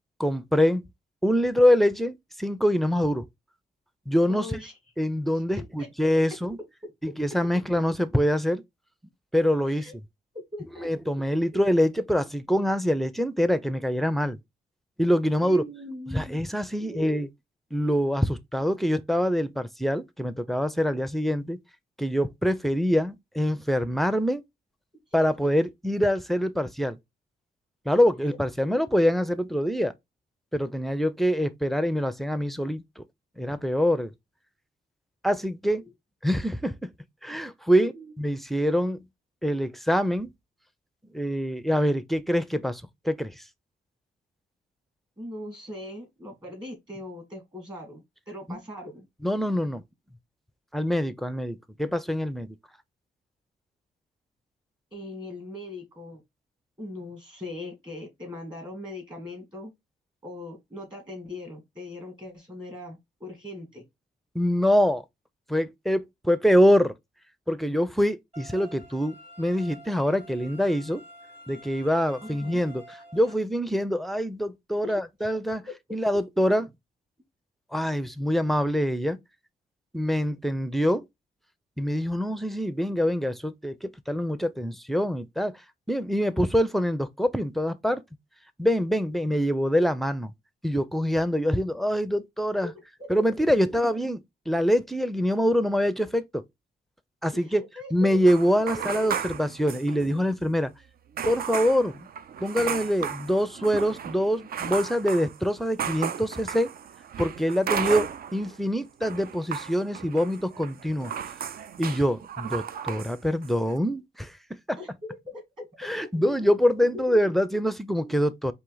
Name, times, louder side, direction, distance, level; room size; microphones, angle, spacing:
voice 1, 0.2-0.8 1.2-3.3 4.1-4.5 5.0-6.6 7.0-8.6 9.3-10.0 10.8-14.4 15.0-15.6 16.1-17.3 17.7-21.6 22.0-24.4 25.1-27.0 27.9-29.9 30.5-33.0 33.4-34.1 35.2-35.8 36.2-36.9 37.2-37.9 38.2-39.0 39.4-40.3 41.1-43.4 48.5-48.6 49.2-49.8 50.7-52.6 64.3-65.0 65.5-66.9 67.5-71.0 71.5-75.6 75.9-76.7 77.7-79.2 79.9-81.0 81.8-85.6 85.9-88.0 88.6-90.3 90.6-92.7 93.1-94.2 94.5-96.4 97.2-97.6 97.9-100.7 101.2-102.1 102.4-106.7 107.2-111.1 111.8-114.4 114.7-114.8 115.8-118.5, equal, ahead, 0.5 m, -25 dB
voice 2, 4.3-4.8 5.6-5.9 9.6-9.9 10.3-10.9 15.4-16.4 16.8-17.2 28.2-28.4 37.8-38.1 45.2-49.1 54.9-56.2 56.8-59.7 60.2-63.9 72.2-72.6 74.8-75.3 75.7-75.8 92.6-92.7 93.2-93.3 93.6-93.7 97.3-98.2 98.8-99.1 114.8-115.7 116.3-116.7 116.9-117.2 117.9-118.3, left 2 dB, 25° right, 2.2 m, -40 dB
sound 1, 68.3-73.3, equal, 40° right, 2.5 m, -48 dB
sound 2, 98.3-100.3 100.6-100.7 101.2-108.5 108.8-113.1 113.4-113.8, right 8 dB, 55° right, 0.4 m, -34 dB
4.3 x 2.8 x 3.8 m
cardioid pair, 90°, 18 cm